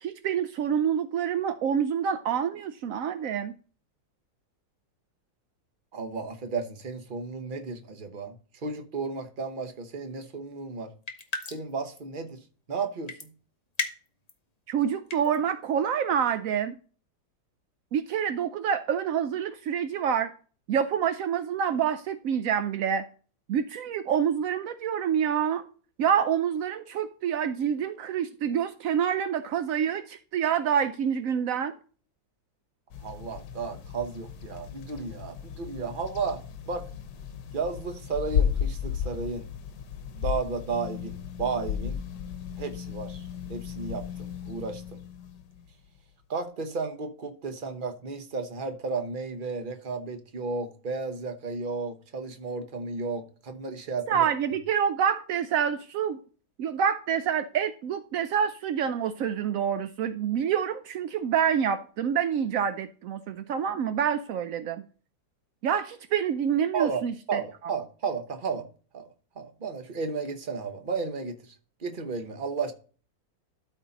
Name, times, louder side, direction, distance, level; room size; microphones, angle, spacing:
voice 1, 0.0-3.5 14.7-16.8 17.9-20.3 20.7-23.0 23.5-25.6 26.0-31.7 54.1-56.2 56.6-64.8 65.6-67.4, right 8 dB, 80° right, 0.7 m, -27 dB
voice 2, 5.9-8.4 8.6-10.9 11.5-12.4 12.7-13.3 33.0-36.4 36.7-36.8 37.5-39.5 40.1-42.0 42.6-45.0 46.3-54.3 66.7-67.0 67.3-68.7 68.9-69.1 69.4-71.5 71.8-72.7, right 4 dB, 35° right, 1.0 m, -33 dB
sound 1, 11.1-11.7 12.0-12.1 13.1-13.3 13.8-14.3 14.9-15.4, left 3 dB, 30° left, 0.8 m, -33 dB
sound 2, 32.9-46.0, left 8 dB, 70° left, 1.5 m, -34 dB
12.5 x 4.3 x 4.0 m
omnidirectional pair, 2.0 m